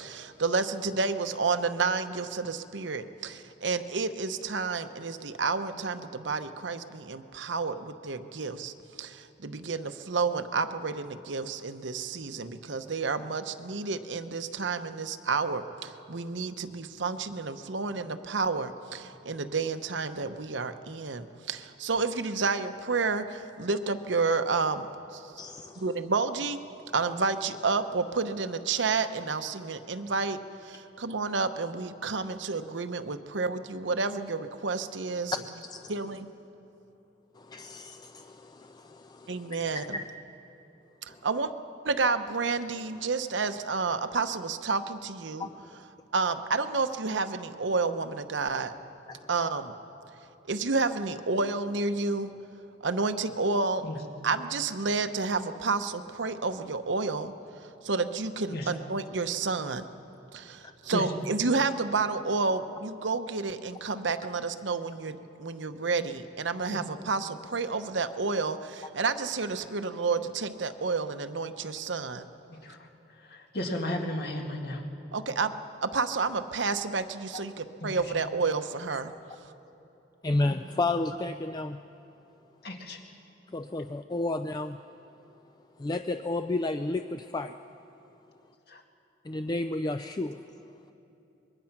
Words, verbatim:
The lesson today was on the nine gifts of the Spirit. And it is time, it is the hour and time that the body of Christ be empowered with their gifts, to begin to flow and operate in the gifts in this season, because they are much needed in this time, in this hour. We need to be functioning and flowing in the power in the day and time that we are in. So if you desire prayer, lift up your um, do an emoji. I'll invite you up, or put it in the chat and I'll send you an invite. Come on up and we come into agreement with prayer with you, whatever your request is, healing. Amen. I want to God, Brandy, just as uh, Apostle was talking to you, um, I don't know if you have any oil, woman of God. Um, if you have any oil near you, anointing oil, I'm just led to have Apostle pray over your oil so that you can anoint your son. So if you have the bottle oil, you go get it and come back and let us know when you're when you're ready. And I'm gonna have Apostle pray over that oil. And I just hear the Spirit of the Lord to take that oil and anoint your son. Yes, ma'am. I have it in my hand right now. Okay, I, Apostle, I'm gonna pass it back to you so you can pray over that oil for her. Amen. Father, we thank you now. Thank you for, for the oil now. Let that oil be like liquid fire. In the name of Yeshua.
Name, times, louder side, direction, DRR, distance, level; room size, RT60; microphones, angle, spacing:
voice 1, 0.0-24.9 25.1-25.3 25.8-26.6 26.9-35.3 35.9-36.3 39.3-40.0 41.1-41.5 41.8-45.5 46.1-48.7 49.3-49.7 50.5-52.3 52.8-53.9 54.2-57.3 57.8-59.9 60.3-72.3 75.1-75.5 75.8-79.1 79.4-79.5, right 4 dB, 80° right, 9 dB, 0.9 m, -30 dB
voice 2, 25.4-25.8 35.7-35.9 37.3-39.5 40.0-40.1 41.1-41.2 45.4-45.8 49.1-49.3 60.8-60.9 77.3-77.4 80.2-81.8 83.5-84.8 85.8-87.6 89.2-90.4, left 2 dB, 20° left, 9 dB, 0.4 m, -32 dB
voice 3, 73.3-74.8 77.8-77.9 80.9-81.0 82.6-83.0 88.7-88.8, left 1 dB, 60° left, 2 dB, 2.2 m, -34 dB
24.5 x 22.0 x 5.9 m, 3.0 s
head